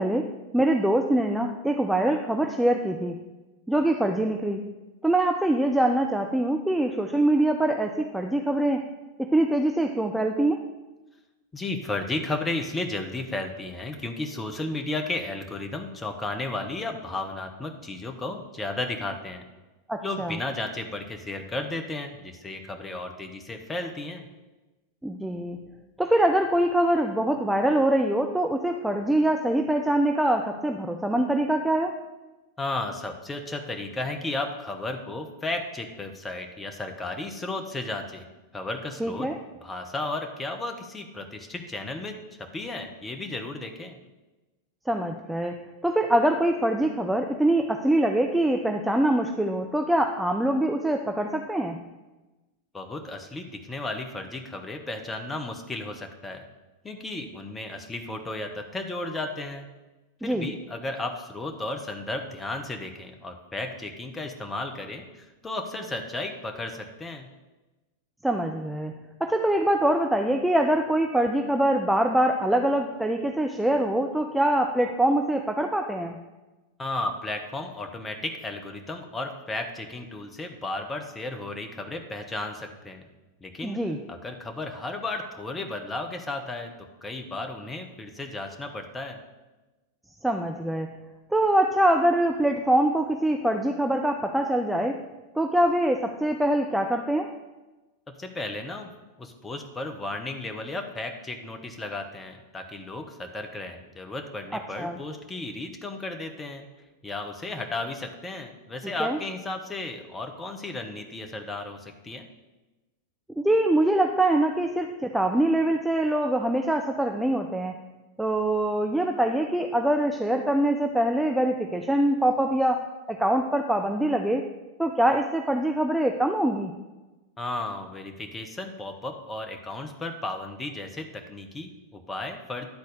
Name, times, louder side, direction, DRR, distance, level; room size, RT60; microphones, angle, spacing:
voice 1, 0.0-3.2 3.7-4.7 5.0-8.9 9.2-10.6 19.9-20.4 25.0-25.6 26.0-31.9 39.0-39.3 44.9-51.8 60.2-60.5 68.2-68.9 69.2-76.2 83.6-84.0 90.2-90.9 91.3-95.0 95.3-97.3 104.8-105.0 108.8-109.2 113.4-117.8 118.2-124.4 124.8-126.7, right 1 dB, 5° right, 3 dB, 0.5 m, -24 dB
voice 2, 11.5-19.4 20.0-24.3 32.6-38.2 38.5-39.3 39.6-44.0 52.7-56.4 56.8-59.7 60.2-67.3 76.8-83.1 83.4-83.8 84.1-86.7 87.0-89.2 98.2-98.9 99.2-106.7 107.0-112.2 127.4-132.7, left 2 dB, 15° left, 4 dB, 1.1 m, -34 dB
10.5 x 4.1 x 6.5 m, 1.1 s
figure-of-eight pair, 90°, 0 cm